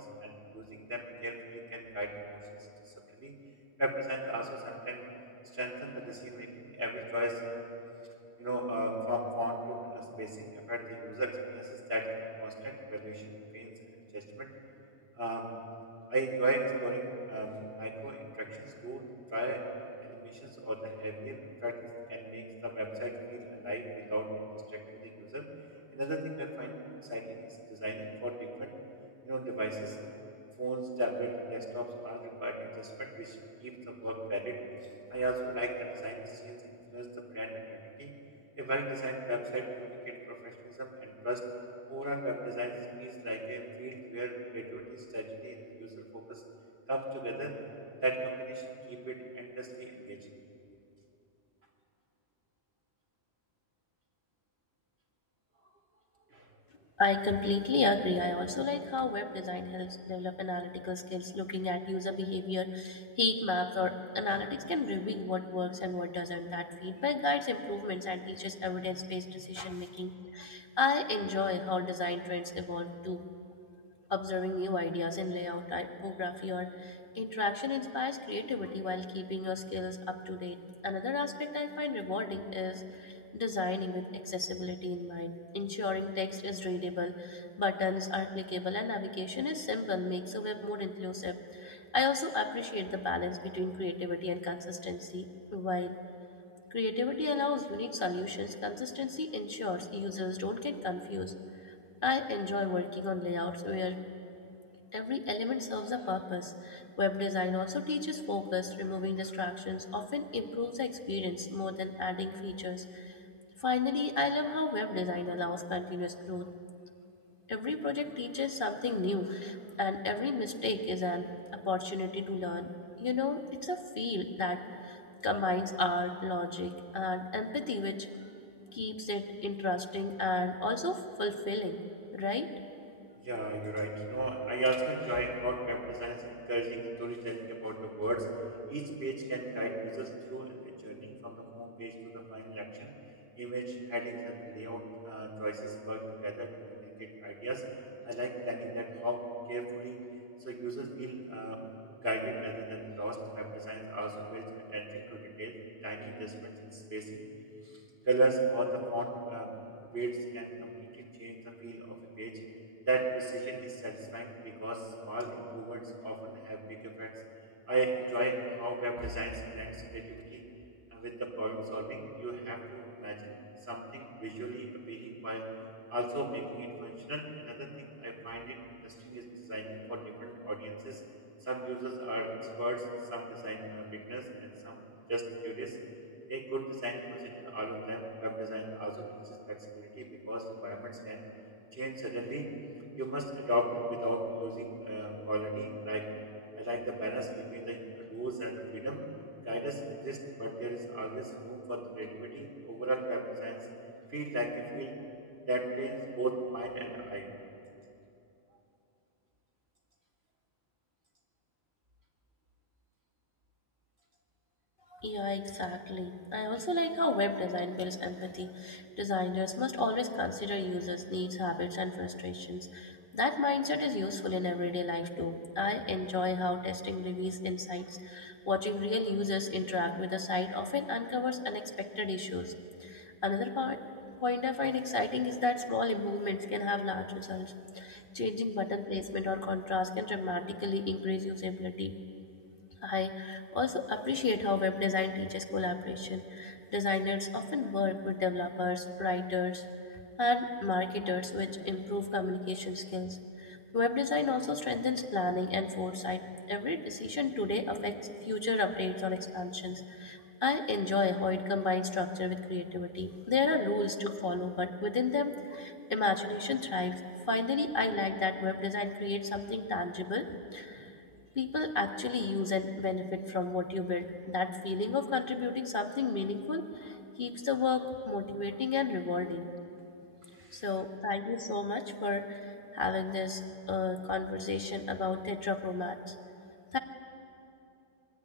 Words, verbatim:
and using them carefully can guide emotions subtly, represent also sometimes strengthen the decision making. Every choice, you know, uh, from font to uh, spacing affect the user experiences that constant evaluation trains judgment. Um, I enjoy exploring um, micro interactions to try animations or the heavier effects can make the website feel alive without distracting the user. Another thing I find exciting is designing for different you know devices. Phones, tablets, and desktops all require adjustment which keeps the work valid. I also like the design decisions influence the brand identity. A well-designed website communicates professionalism and trust. Overall web design feels like a field where creativity, strategy, and user focus comes together. That combination keep it endlessly engaging. I completely agree. I also like how web design helps develop analytical skills. Looking at user behavior, heat maps, or analytics can reveal what works and what doesn't. That feedback guides improvements and teaches evidence based decision making. I enjoy how design trends evolve too. Observing new ideas in layout, typography, or interaction inspires creativity while keeping your skills up to date. Another aspect I find rewarding is designing with accessibility in mind. Ensuring text is readable, buttons are clickable, and navigation is simple makes the web more inclusive. I also appreciate the balance between creativity and consistency. While creativity allows unique solutions, consistency ensures users don't get confused. I enjoy working on layouts where every element serves a purpose. Web design also teaches focus, removing distractions often improves the experience more than adding features. Finally, I love how web design allows continuous growth. Every project teaches something new, and every mistake is an opportunity to learn. You know, it's a field that combines art, logic, and empathy, which keeps it interesting and also fulfilling, right? Yeah, you're right. You know, I also enjoy about web designs encouraging storytelling about the words. Each page can guide users through a journey from the home page to the final action. Image, headings, and layout uh, choices work together to communicate ideas. I like planning that how carefully so users feel uh, guided rather than lost. Web designs also builds attention to detail. Tiny adjustments in spacing, colors, or the font um, weights can completely change the feel of a page. That precision is satisfying because small improvements often have big effects. I enjoy how web designs blends creativity uh, with the problem solving. You have to imagine something visually appealing while also making it functional. Another thing I find it interesting is designing for different audiences. Some users are experts, some design uh, beginners, and some just curious. A good design represents all of them. Web design also teaches flexibility because requirements can change suddenly. You must adopt without losing uh, quality. Like I like the balance between the rules and the freedom. Guidance exists, but there is always room for the creativity. Overall, web designs feel like a field that trains both mind and eye. Yeah, exactly. I also like how web design builds empathy. Designers must always consider users' needs, habits, and frustrations. That mindset is useful in everyday life too. I enjoy how testing reveals insights. Watching real users interact with the site often uncovers unexpected issues. Another part, point I find exciting is that small improvements can have large results. Changing button placement or contrast can dramatically increase usability. I also appreciate how web design teaches collaboration. Designers often work with developers, writers, and marketers, which improve communication skills. Web design also strengthens planning and foresight. Every decision today affects future updates or expansions. I enjoy how it combines structure with creativity. There are rules to follow, but within them, imagination thrives. Finally, I like that web design creates something tangible people actually use and benefit from what you build. That feeling of contributing something meaningful keeps the work motivating and rewarding. So, thank you so much for having this uh, conversation about tetrachromats. Thank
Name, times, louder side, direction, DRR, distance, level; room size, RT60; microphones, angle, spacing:
voice 1, 0.0-2.4 3.2-3.3 3.8-5.0 5.5-7.4 8.4-14.5 15.2-15.5 16.1-19.0 19.3-19.6 20.0-21.8 22.1-25.5 25.9-26.8 27.1-28.7 29.3-30.0 30.6-34.6 35.1-38.1 38.6-41.4 41.9-46.4 46.9-47.5 48.0-50.2 56.3-56.4 69.8-69.9 133.2-138.3 138.7-142.9 143.4-147.6 148.0-150.0 150.4-151.6 152.0-155.6 155.8-157.3 158.1-159.5 159.9-160.9 161.2-162.3 162.9-167.1 167.7-170.4 170.9-173.4 173.7-175.5 175.9-181.0 181.4-184.8 185.1-185.8 186.3-191.2 191.7-192.5 193.0-196.1 196.6-199.0 199.4-203.6 204.1-204.9 205.4-207.3 280.4-280.6, right 1 dB, 70° right, 1 dB, 4.1 m, -36 dB
voice 2, 57.0-73.2 74.1-95.3 95.5-96.0 96.7-101.3 101.6-101.7 102.0-104.0 104.9-113.2 113.6-116.5 117.5-121.3 121.5-122.7 123.0-128.1 128.7-131.8 132.1-132.5 214.9-232.5 232.8-233.8 234.2-241.9 242.8-256.2 256.5-267.0 267.3-270.9 271.3-279.5 280.5-283.4 283.7-286.1 286.7-286.8, left 3 dB, 55° left, 5 dB, 1.7 m, -33 dB
26.0 x 22.5 x 9.9 m, 2.8 s
omnidirectional pair, 1.1 m